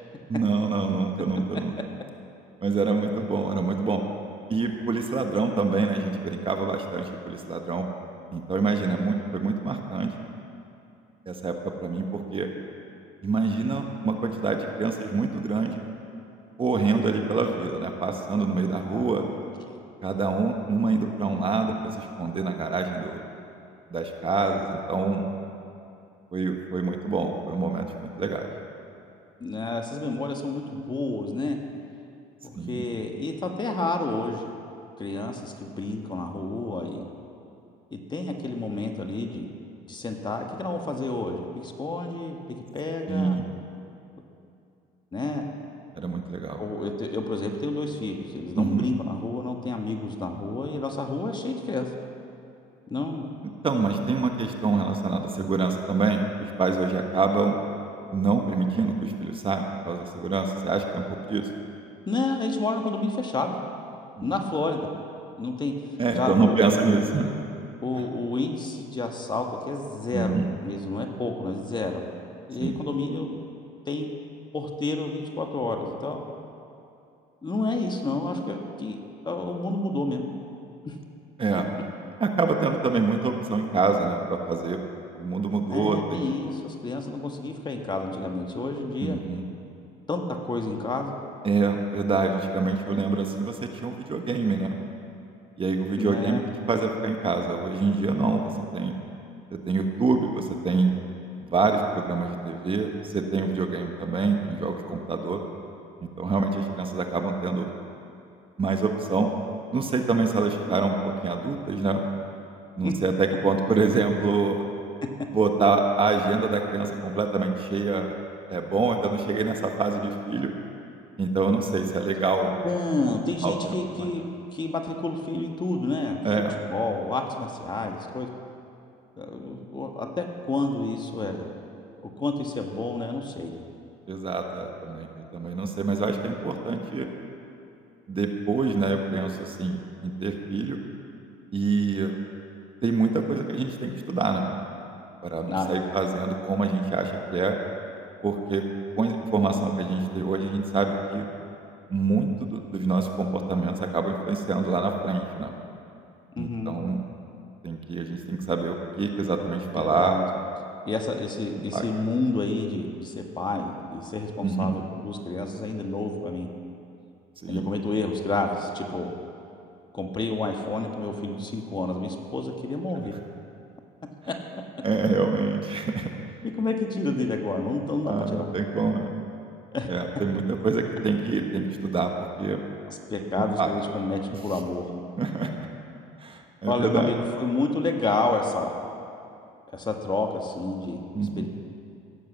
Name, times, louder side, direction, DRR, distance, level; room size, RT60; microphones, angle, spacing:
voice 1, 0.3-1.7 2.6-4.0 4.5-7.9 8.3-10.1 11.3-11.6 11.8-12.5 13.2-15.8 16.6-19.2 20.0-23.2 23.9-25.3 26.3-28.5 32.5-32.8 43.1-43.4 45.9-46.6 48.5-48.9 53.6-57.6 58.1-61.5 64.2-64.4 66.0-67.3 68.0-68.1 70.1-70.5 72.6-72.8 81.4-81.6 82.2-84.2 84.5-84.8 85.2-86.3 89.0-89.4 91.4-94.8 95.6-96.4 96.7-98.9 99.5-100.9 101.5-105.4 106.2-107.7 108.6-109.3 109.7-112.0 112.8-114.7 115.3-118.2 118.5-120.5 121.2-122.5 123.4-124.1 126.2-126.5 134.1-137.1 138.1-140.8 141.5-142.1 142.8-144.5 145.2-147.6 148.2-148.6 149.0-151.3 151.9-155.5 156.4-157.0 157.6-160.1 161.7-161.8 164.4-164.8 167.4-167.7 173.0-173.1 174.8-176.1 178.0-179.1 179.9-182.6 183.6-183.7 185.2-185.5 186.2-187.1 191.1-191.5, right 4 dB, 30° right, 5 dB, 1.2 m, -26 dB
voice 2, 29.4-31.6 32.4-34.5 35.0-37.0 37.9-39.5 39.9-43.4 45.1-45.5 46.6-51.9 52.9-53.3 62.1-63.6 64.2-64.9 65.4-65.7 66.1-66.6 66.8-67.0 67.8-72.0 72.5-73.4 73.9-74.1 74.5-76.2 77.4-79.0 79.2-80.3 80.8-80.9 85.7-89.2 90.1-91.1 96.0-96.4 112.8-112.9 122.6-124.2 124.5-126.2 126.7-128.3 129.2-131.5 132.2-133.5 145.5-145.8 156.3-156.7 159.7-160.3 160.8-166.5 167.5-169.1 169.9-173.2 174.3-174.4 176.6-178.5 179.7-179.9 182.9-184.9 185.4-185.5 186.7-188.7 189.7-191.0 191.4-191.5, left 2 dB, 25° left, 4 dB, 1.6 m, -29 dB
16.5 x 7.4 x 7.3 m, 2.6 s
supercardioid pair, 90°, 17 cm